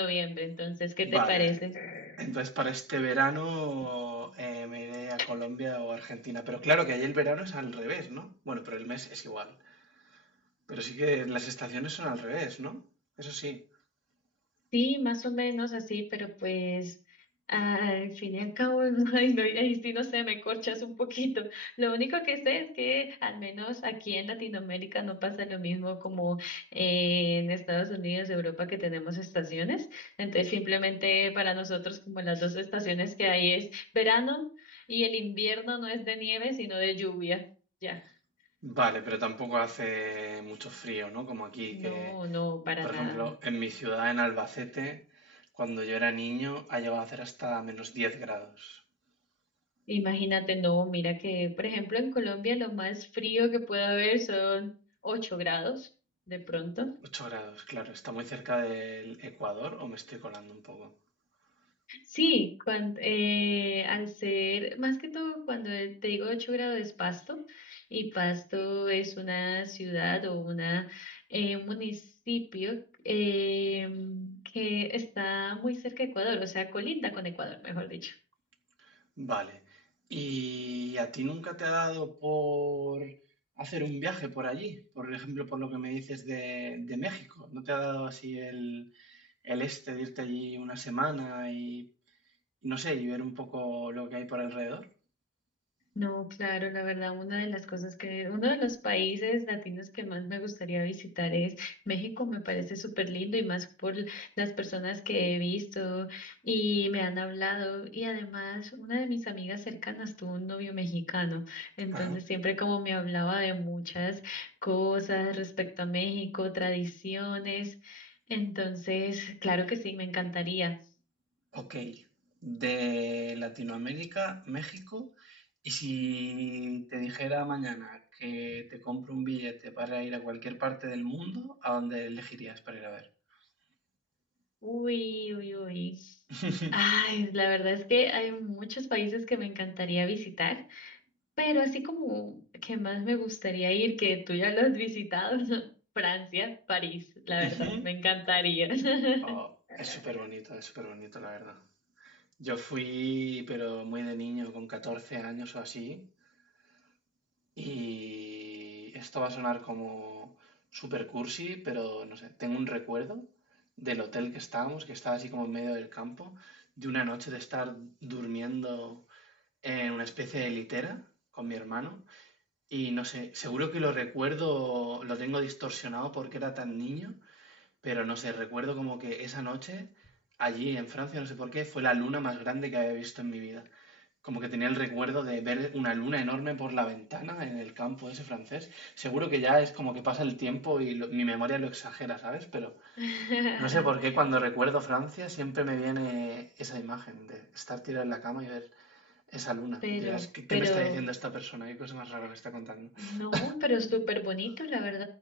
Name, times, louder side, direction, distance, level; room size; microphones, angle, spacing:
voice 1, 0.0-2.2 14.7-16.9 17.5-37.4 37.8-38.0 41.7-43.3 49.9-54.7 55.0-55.9 56.3-56.9 61.9-72.0 72.3-72.8 73.0-78.1 96.0-120.7 134.6-136.1 136.7-141.0 141.4-145.6 146.0-149.4 149.7-150.0 193.0-193.9 199.8-200.2 200.5-201.1 203.0-205.0, left 2 dB, 45° left, 2.4 m, -31 dB
voice 2, 1.0-1.5 2.2-9.8 10.7-12.8 13.2-13.6 38.6-42.1 42.8-48.8 57.1-60.9 79.2-79.6 80.1-83.1 83.6-91.8 92.6-94.9 111.9-112.2 121.5-122.0 122.4-133.0 136.3-136.7 147.4-147.8 149.2-149.5 149.8-151.6 152.0-156.0 157.6-160.3 160.7-163.2 163.8-169.3 169.6-171.0 171.3-172.3 172.7-179.9 180.4-193.3 193.6-199.0 199.3-203.5, right 2 dB, 85° right, 2.4 m, -34 dB
14.0 x 9.1 x 4.5 m
head